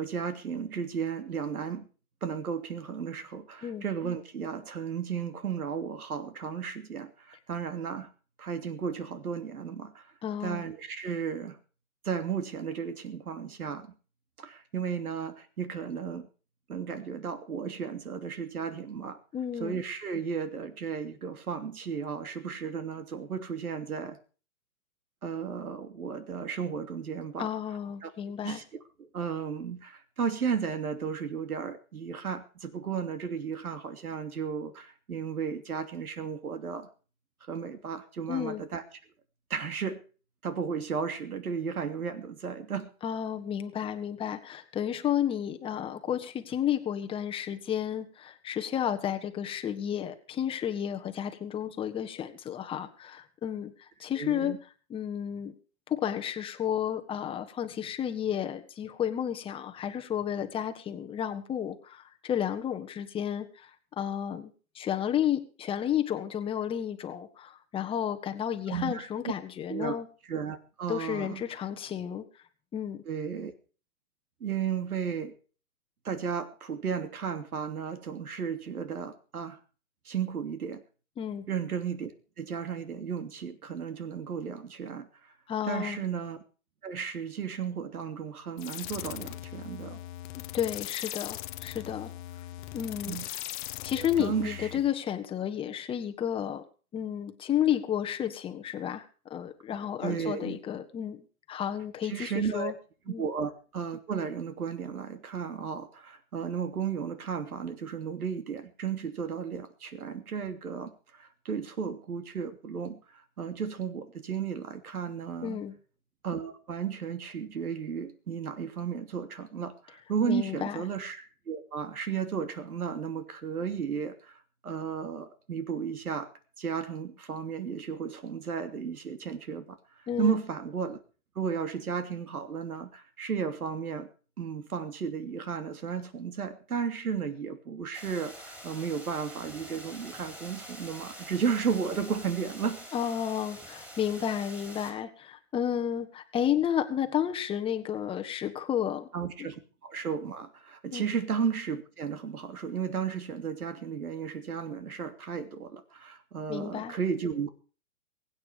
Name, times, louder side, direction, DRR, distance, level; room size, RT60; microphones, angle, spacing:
voice 1, 0.0-1.9 2.2-8.1 8.4-10.1 10.4-11.6 12.0-13.9 14.4-16.3 16.7-19.2 19.6-24.2 25.2-27.5 28.0-28.1 28.4-28.6 29.0-36.9 37.4-38.8 39.5-40.0 40.4-42.9 54.2-54.6 68.7-69.1 69.7-70.0 70.3-71.4 73.1-73.5 74.4-75.3 76.0-79.6 80.0-80.8 81.5-82.1 82.4-85.3 85.7-86.4 86.8-90.0 93.1-93.3 94.0-94.7 100.0-100.6 102.1-102.7 103.1-115.6 116.2-126.3 126.6-129.8 130.2-131.0 131.3-134.1 134.4-142.8 149.1-157.5, right 6 dB, 80° right, 10 dB, 2.9 m, -34 dB
voice 2, 10.2-10.6 19.3-19.8 27.4-28.6 38.3-38.6 43.0-54.6 54.9-55.5 55.9-63.7 64.0-70.1 70.9-72.2 72.7-73.0 81.2-81.4 85.5-86.0 90.5-92.1 92.7-93.2 93.8-96.6 96.9-99.0 99.3-101.2 101.5-102.7 103.1-103.2 115.4-115.7 120.3-120.8 130.1-130.4 142.9-149.1 149.4-149.5 150.9-151.1 156.5-157.0, left 9 dB, 10° left, 6 dB, 1.3 m, -32 dB
sound 1, 88.6-94.9, left 15 dB, 35° left, 0.9 m, -40 dB
noise rye, 137.9-144.9, equal, 5° right, 3.2 m, -46 dB
23.0 x 9.2 x 5.0 m, 0.38 s
hypercardioid pair, 140°, 44 cm